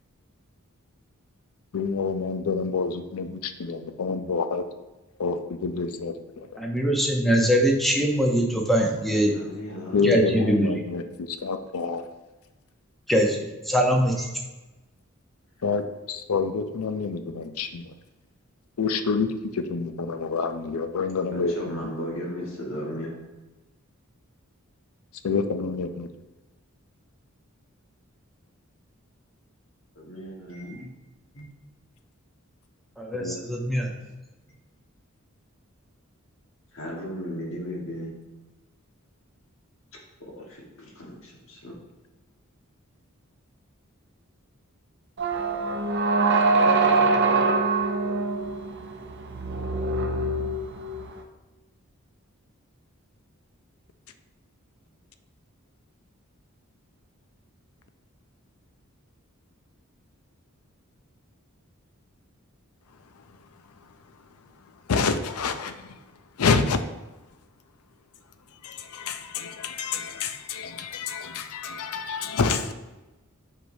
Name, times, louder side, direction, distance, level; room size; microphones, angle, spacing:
voice 1, 1.7-4.7 5.2-6.6 9.9-12.0 15.6-17.9 18.8-21.9 25.2-26.1 33.2-33.4 64.9-66.0 66.4-66.8 68.6-72.7, left 5 dB, 90° left, 0.5 m, -28 dB
voice 2, 6.6-9.3 10.0-10.7 13.1-14.3 33.0-33.9, equal, ahead, 0.8 m, -22 dB
voice 3, 9.1-10.1 14.2-14.3 21.3-23.2 29.9-30.9 31.3-31.5 34.5-34.6 36.7-38.1 40.4-41.8, equal, 65° left, 1.5 m, -36 dB
sound 1, 45.2-51.2, right 3 dB, 55° right, 0.6 m, -24 dB
7.8 x 4.8 x 2.7 m
head